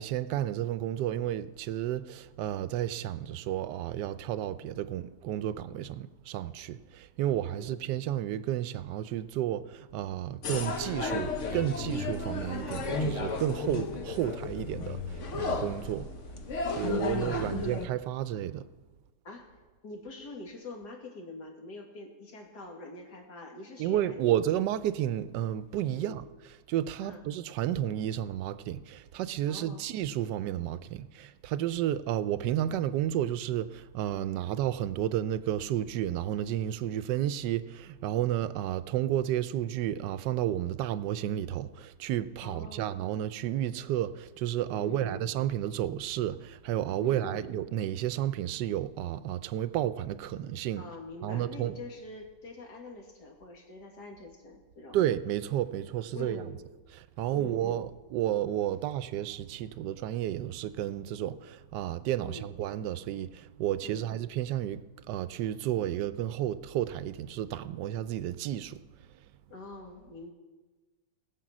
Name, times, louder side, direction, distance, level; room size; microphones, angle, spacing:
voice 1, 0.0-16.1 16.8-18.7 23.8-26.2 26.7-50.8 51.2-51.7 54.9-56.4 57.0-64.8 65.1-68.8, right 12 dB, 80° right, 1.2 m, -32 dB
sound 1, 10.4-17.9, left 3 dB, 50° left, 1.2 m, -33 dB
voice 2, 17.1-17.8 19.2-19.5 19.8-24.4 25.9-26.2 27.0-27.2 29.5-29.8 42.4-42.9 44.8-45.2 47.0-47.5 50.8-55.0 56.1-56.6 57.3-57.9 62.2-62.5 63.8-64.1 69.5-70.3, left 2 dB, 70° left, 2.7 m, -44 dB
20.0 x 7.6 x 6.0 m
omnidirectional pair, 1.9 m